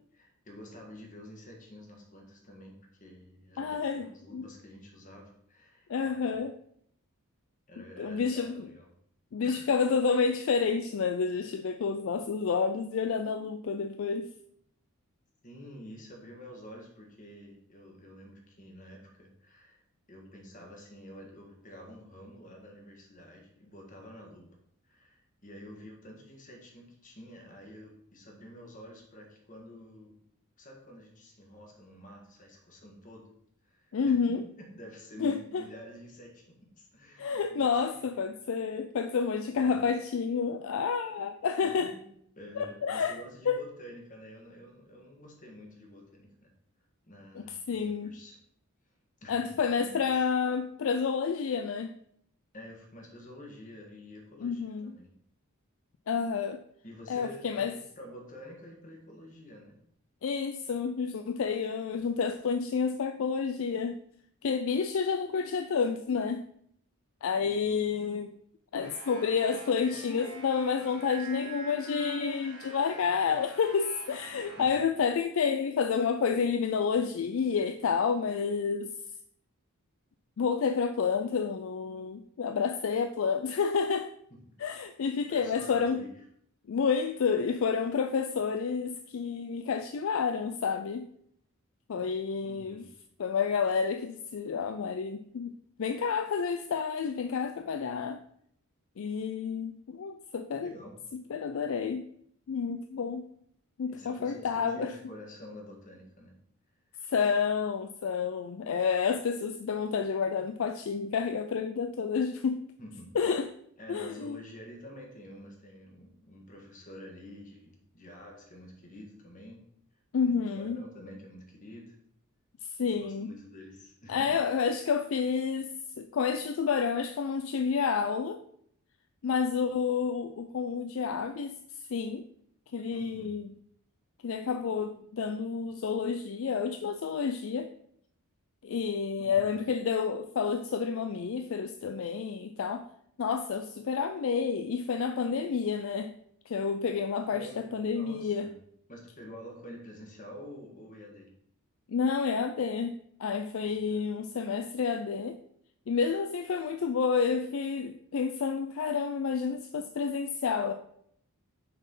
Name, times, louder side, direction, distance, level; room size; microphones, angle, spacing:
voice 1, 0.1-6.5 7.7-8.9 9.4-9.7 15.4-19.8 20.1-24.5 24.8-30.1 30.6-33.3 33.6-38.0 39.6-39.9 41.6-46.5 47.1-48.4 49.2-50.3 52.5-55.1 56.8-59.8 67.4-67.8 74.6-74.7 84.3-84.4 85.3-86.2 92.4-92.9 100.5-101.0 103.9-106.4 112.8-113.2 113.8-119.6 120.2-122.0 122.9-124.4 132.9-133.4 139.2-139.6 147.3-148.5 148.9-151.3 153.6-154.0, equal, 35° left, 1.7 m, -49 dB
voice 2, 3.6-4.1 4.3-4.4 5.9-6.5 7.8-8.7 9.3-14.3 33.9-34.4 35.2-35.6 37.2-42.0 42.6-43.2 43.5-43.6 47.4-48.1 49.3-51.9 54.4-54.9 56.1-56.6 57.1-57.7 60.2-64.0 64.4-66.4 67.2-68.4 68.7-79.0 80.4-84.1 84.6-86.0 86.7-91.1 91.9-92.8 93.2-98.2 99.0-100.7 101.1-102.1 102.5-103.2 103.8-104.9 107.1-112.6 113.1-113.5 113.9-114.4 120.1-120.8 122.6-123.3 124.1-128.4 129.2-131.6 131.9-132.3 132.7-133.5 134.2-137.7 138.6-142.8 143.2-146.1 146.5-148.5 151.9-155.4 155.9-160.7, left 6 dB, 60° left, 0.4 m, -29 dB
sound 1, 68.8-74.7, right 3 dB, 75° right, 2.8 m, -46 dB
6.6 x 4.2 x 5.5 m
head